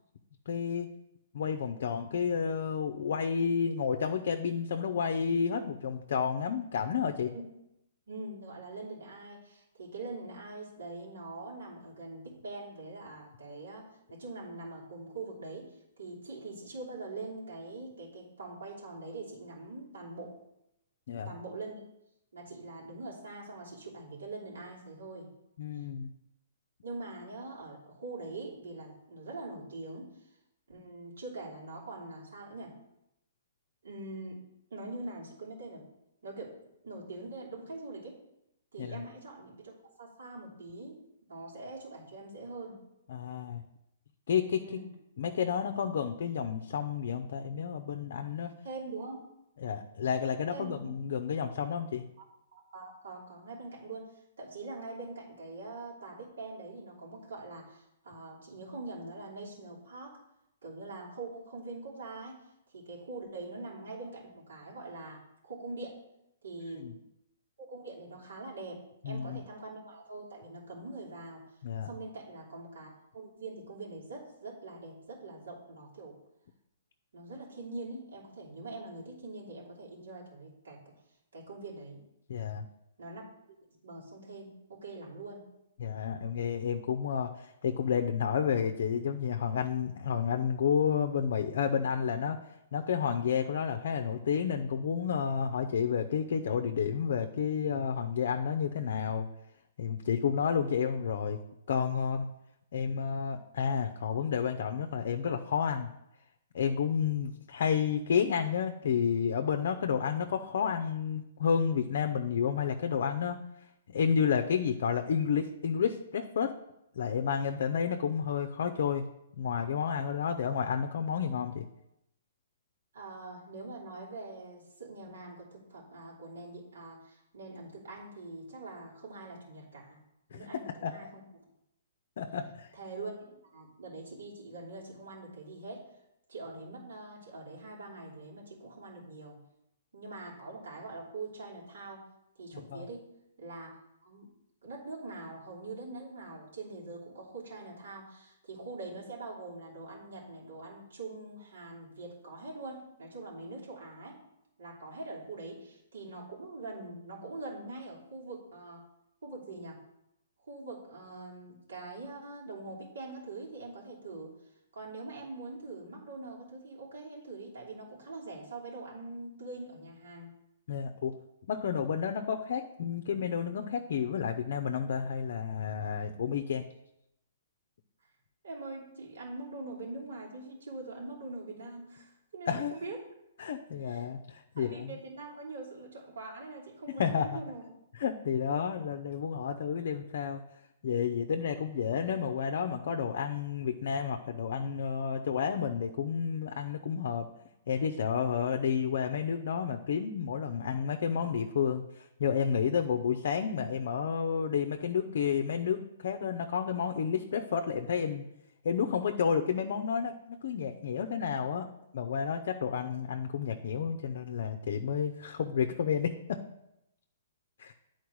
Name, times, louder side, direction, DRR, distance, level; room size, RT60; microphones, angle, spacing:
voice 1, 0.5-0.9 1.3-7.3 21.1-21.3 25.6-26.1 38.8-39.0 43.1-43.6 44.3-44.8 45.2-48.5 49.6-52.0 66.8-66.9 69.0-69.4 71.6-71.9 82.3-82.6 85.8-92.4 92.7-99.3 99.8-101.4 101.7-102.3 102.7-105.9 106.5-113.4 113.9-116.5 117.0-119.1 119.3-121.7 130.3-130.9 132.2-132.7 142.5-142.9 170.7-171.1 171.5-176.7 182.5-182.8 183.4-185.0 187.0-187.4 187.9-190.4 190.8-197.3 197.7-208.3 208.6-211.7 211.9-216.4 217.6-217.7, left 7 dB, 65° left, 7 dB, 0.6 m, -31 dB
voice 2, 8.1-15.7 16.0-20.3 21.2-21.8 22.3-25.3 26.8-30.1 30.7-32.7 33.8-34.4 34.7-35.8 36.2-36.6 36.8-38.2 38.7-39.7 40.0-41.0 41.3-42.8 44.6-44.9 48.6-49.2 50.5-50.9 52.5-54.1 54.4-60.2 60.6-62.4 62.7-65.9 66.4-67.0 67.6-71.4 71.8-76.2 77.1-80.9 81.3-82.0 83.0-83.2 83.8-85.4 122.9-130.0 130.3-131.2 132.7-135.8 136.3-139.4 139.9-142.0 142.4-143.1 143.4-143.7 144.0-144.3 144.6-154.2 154.6-158.8 159.2-159.8 160.5-164.3 164.7-170.3 178.4-183.0 183.9-184.0 184.6-187.6, right 2 dB, 85° right, -4 dB, 3.0 m, -43 dB
9.5 x 4.4 x 4.7 m, 0.85 s
hypercardioid pair, 140°, 0 cm